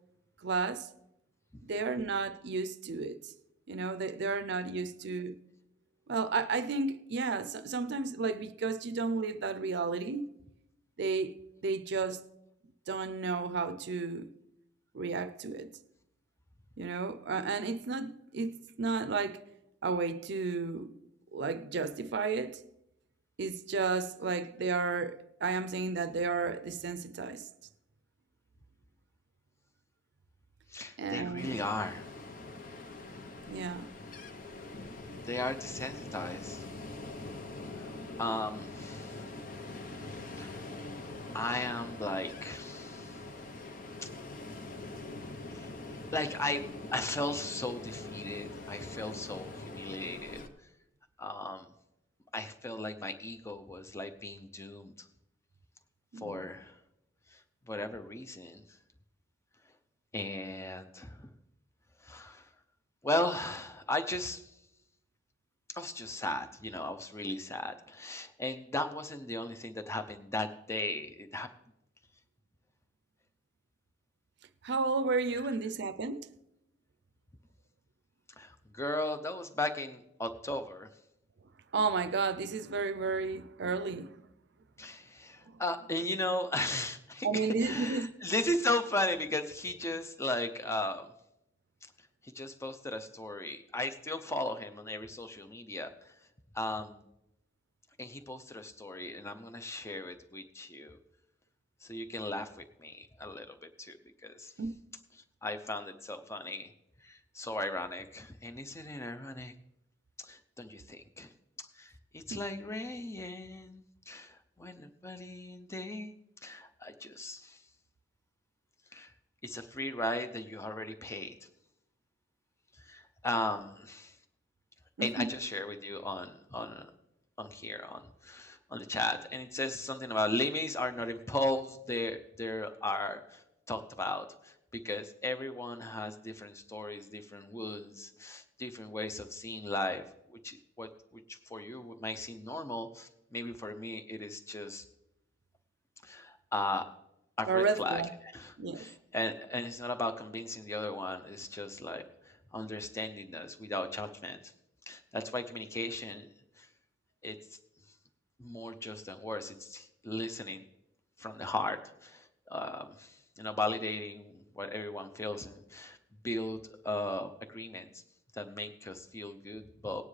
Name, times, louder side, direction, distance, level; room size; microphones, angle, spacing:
voice 1, 0.4-0.9 1.6-3.3 3.7-5.4 6.1-10.3 11.0-11.4 11.6-12.2 12.9-14.3 14.9-15.7 16.8-19.4 19.8-20.9 21.3-22.6 23.4-27.4 31.0-31.6 33.5-33.9 56.1-56.4 74.6-76.3 81.7-84.1 85.5-85.6 87.2-88.1 104.6-104.8 112.3-112.4 125.0-125.3 147.5-148.1 148.6-148.9, right 4 dB, 65° right, 0.5 m, -32 dB
voice 2, 30.7-32.1 35.2-36.7 37.7-37.9 38.2-39.2 40.4-40.6 41.3-43.2 44.0-44.1 45.5-45.7 46.1-46.7 46.9-50.4 51.2-51.7 52.3-54.9 56.2-56.8 57.3-58.6 60.1-61.3 62.0-62.5 63.0-64.5 65.7-71.5 78.4-80.9 84.8-91.1 91.8-91.9 92.2-96.1 96.5-97.0 98.0-101.0 101.8-104.0 104.2-104.5 105.2-106.7 107.0-109.5 110.2-111.3 111.6-116.1 116.4-117.6 118.9-119.1 119.4-121.4 122.7-124.2 125.0-126.9 127.4-140.0 140.3-144.9 146.0-146.9 147.4-154.5 154.9-156.3 156.6-156.7 157.2-157.4 158.4-160.6 161.2-166.0 166.2-168.0 168.3-170.0, left 2 dB, 15° left, 0.6 m, -37 dB
Ocean, 31.4-50.5, left 2 dB, 45° left, 0.8 m, -44 dB
18.5 x 9.5 x 3.2 m
head